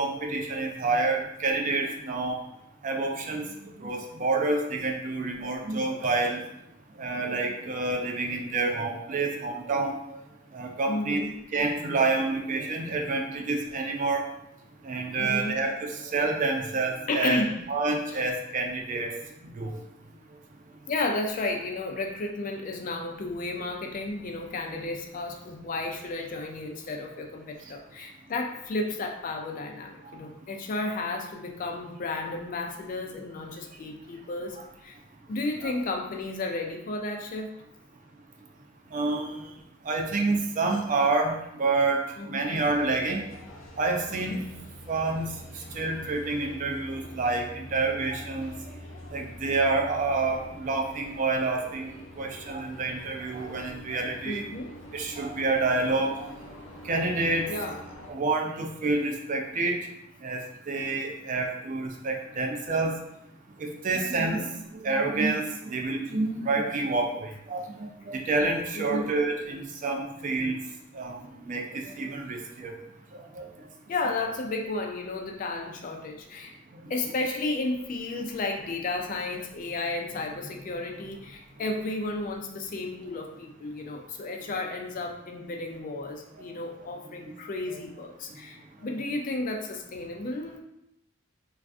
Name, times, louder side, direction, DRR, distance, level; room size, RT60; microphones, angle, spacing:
voice 1, 0.0-2.4 2.8-3.4 3.8-6.4 7.0-10.2 10.5-11.2 11.5-14.3 14.8-15.7 16.1-17.4 17.7-19.1 19.6-19.8 35.6-35.7 38.9-39.5 39.9-43.3 43.8-44.4 44.9-45.3 45.7-48.5 49.1-54.4 54.9-56.3 56.8-57.5 58.1-59.8 60.2-60.4 60.7-63.0 63.6-64.5 64.7-70.6 70.9-72.7 73.4-73.5 87.7-87.8, right 3 dB, 40° right, 2 dB, 0.4 m, -28 dB
voice 2, 10.9-11.3 13.3-13.4 15.2-15.6 17.1-17.6 20.9-35.0 35.3-37.5 42.2-42.5 44.1-44.4 54.2-54.7 57.5-57.8 64.2-64.5 68.8-69.1 73.9-76.5 76.9-90.6, left 2 dB, 40° left, 2 dB, 0.3 m, -33 dB
sound 1, 42.5-58.1, left 1 dB, 80° left, 0.7 m, -45 dB
2.4 x 2.4 x 3.4 m, 0.85 s
head